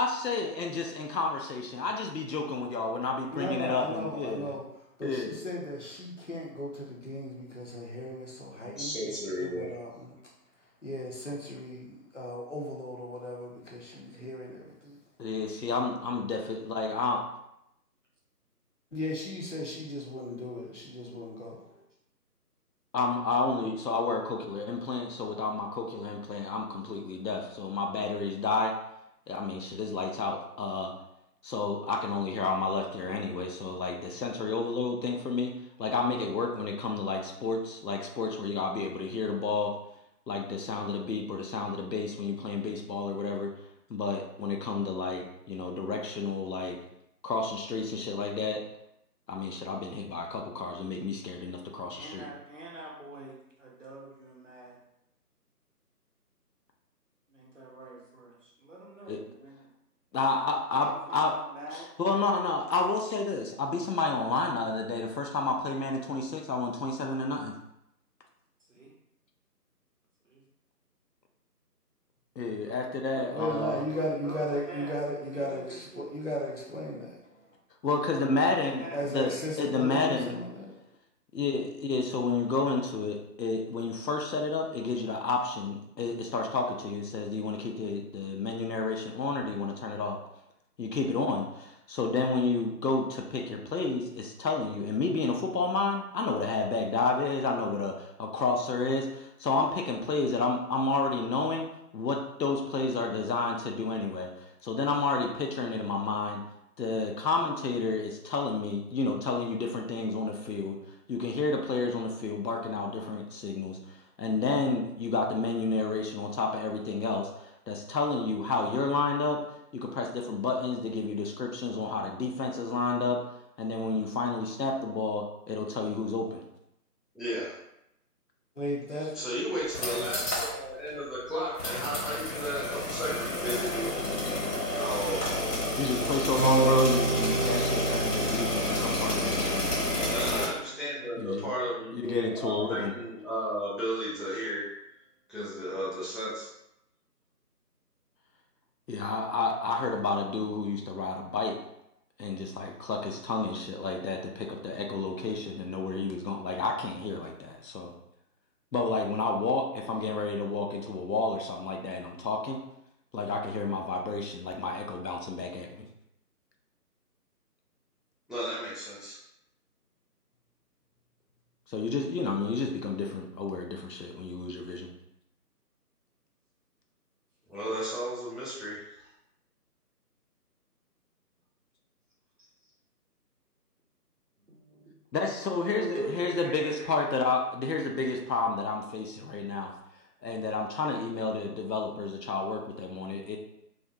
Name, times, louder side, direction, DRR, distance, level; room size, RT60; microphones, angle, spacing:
voice 1, 0.0-4.5 5.0-5.4 15.2-17.2 22.9-28.7 29.3-30.9 31.4-35.5 35.8-39.7 40.3-43.5 43.9-46.8 47.2-48.6 49.3-52.3 59.1-59.2 60.1-61.3 62.0-67.6 72.4-73.8 77.8-80.4 81.3-90.2 90.8-99.1 99.4-101.7 101.9-104.3 104.6-106.4 106.8-110.8 111.1-113.8 114.2-119.4 119.7-123.2 123.6-126.4 135.8-139.7 141.2-141.5 141.9-142.9 148.9-151.5 152.2-157.9 158.7-162.6 163.1-165.9 171.7-174.9 185.1-189.7 190.2-193.4, left 4 dB, 85° left, 3 dB, 0.6 m, -30 dB
voice 2, 3.3-10.3 10.8-15.0 18.9-21.8 73.3-77.6 78.9-80.7 128.6-129.1, left 1 dB, 50° left, -3 dB, 0.6 m, -36 dB
voice 3, 8.6-9.7 127.1-127.6 129.2-134.3 134.7-135.3 140.1-144.7 145.3-146.5 168.3-169.2 177.5-178.9, equal, ahead, -9 dB, 0.4 m, -34 dB
voice 4, 13.9-14.7 51.9-54.8 57.3-59.6 60.7-61.9 68.6-69.0 70.2-70.4 72.6-72.9 73.1-75.0 75.3-76.1 78.0-79.0 184.5-185.0 185.7-186.9, right 2 dB, 50° right, -3 dB, 0.6 m, -43 dB
sound 1, 129.6-130.5 130.9-131.0 131.6-140.4, left 1 dB, 70° left, 1.1 m, -30 dB
Keyboard (musical), 136.4-142.5, right 3 dB, 25° right, 0.9 m, -31 dB
2.5 x 2.1 x 2.5 m, 0.80 s
figure-of-eight pair, 160°, 49 cm